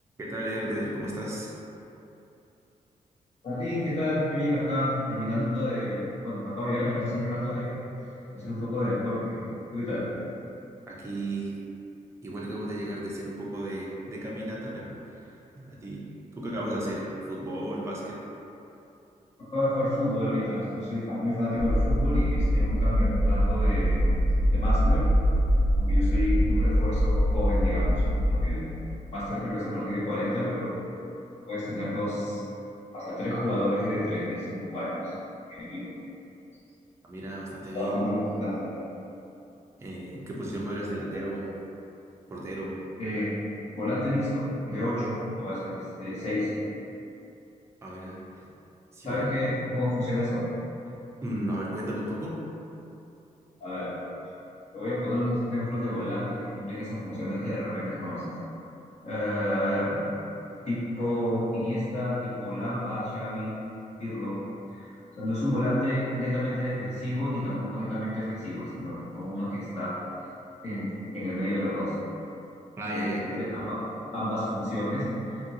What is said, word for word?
¿Qué tal, Eder? ¿Cómo estás? Martín, ¿qué tal? Bien, acá terminando de, bueno, acabo de llegar a la casa hace un rato de hacer un poco de deporte. ¿Tú qué tal? Aquí igual acabo de llegar de hacer un poco de, de caminata, pero ¿y tú qué acabas de hacer? ¿Fútbol, básquet? Acabo de jugar fútbol ahorita. Soy fa- muy fanático del fútbol y estoy enfocándome en un campo de, de máster, aunque yo soy un refuerzo joven, digamos, ¿no? Porque máster creo que es a partir de cuarenta, pero puedes tener dos, hasta tres jugadores de treinta y cinco años en el equipo. Ah, mira, bastante Está bien. bastante interesante. Eh, ¿en qué posición juegas? ¿Delantero? ¿Portero? Eh, Volante mixto de ocho o a veces de seis. A ver, ¿Sabes sí. qué, cómo funciona eso? Mm, a ver, cuéntame un poco. A ver, te voy a poner unos ejemplos de volantes que cumplen esas funciones que de repente conoces. Eh, Tipo Iniesta, tipo Lampard, Xavi, Pirlo. O sea, no es un volante netamente defensivo ni tampoco netamente ofensivo, sino como uno que está en, en el medio de los dos. Ah, ya, Entonces ya. cumple amba- ambas funciones.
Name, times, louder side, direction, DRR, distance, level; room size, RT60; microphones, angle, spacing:
voice 1, 0.2-1.5 10.9-11.6 12.2-16.0 16.4-18.2 37.0-38.0 39.8-41.5 42.3-42.8 47.8-48.5 48.9-49.4 50.9-51.0 51.2-52.3 72.8-73.2, right 1 dB, 20° right, -5 dB, 0.4 m, -34 dB
voice 2, 3.4-7.7 8.3-9.4 9.7-10.2 19.4-25.1 25.8-28.7 29.1-30.7 31.5-32.4 32.9-35.1 35.5-35.9 37.7-38.8 43.0-43.3 43.7-45.1 45.4-46.5 49.0-50.4 53.6-53.9 54.7-58.3 59.0-60.1 60.6-63.6 64.0-64.4 64.7-69.9 70.6-71.9 72.9-73.8 74.1-75.4, left 1 dB, 50° left, -11 dB, 1.0 m, -30 dB
sound 1, 21.6-28.5, equal, 5° left, 0.8 m, -23 dB
2.9 x 2.5 x 2.7 m, 2.8 s
wide cardioid pair, 155°, 14 cm